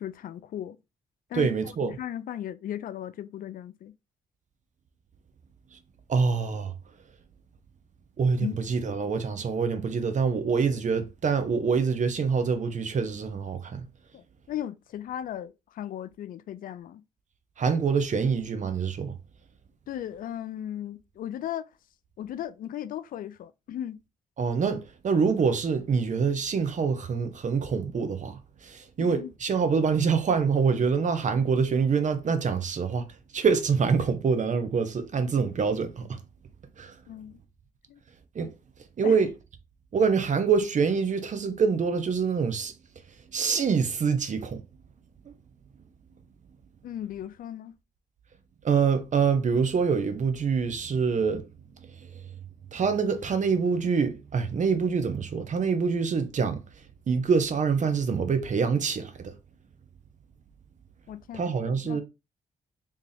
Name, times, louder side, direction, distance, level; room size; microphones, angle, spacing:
voice 1, 0.0-0.8 1.3-3.9 8.4-8.6 14.1-17.0 19.9-21.7 22.2-24.0 29.0-29.3 37.1-37.4 37.9-38.0 39.0-39.2 46.8-47.8 61.1-61.4 61.8-62.0, left 11 dB, 60° left, 0.4 m, -36 dB
voice 2, 1.3-1.9 6.1-6.7 8.2-13.8 17.6-19.2 24.4-33.0 33.3-36.2 36.8-36.9 38.3-38.5 39.0-39.3 39.9-42.7 43.3-44.6 48.6-51.4 52.7-56.6 57.1-59.1 61.3-62.0, right 5 dB, 50° right, 0.8 m, -25 dB
3.4 x 2.8 x 3.2 m
supercardioid pair, 55°, 16 cm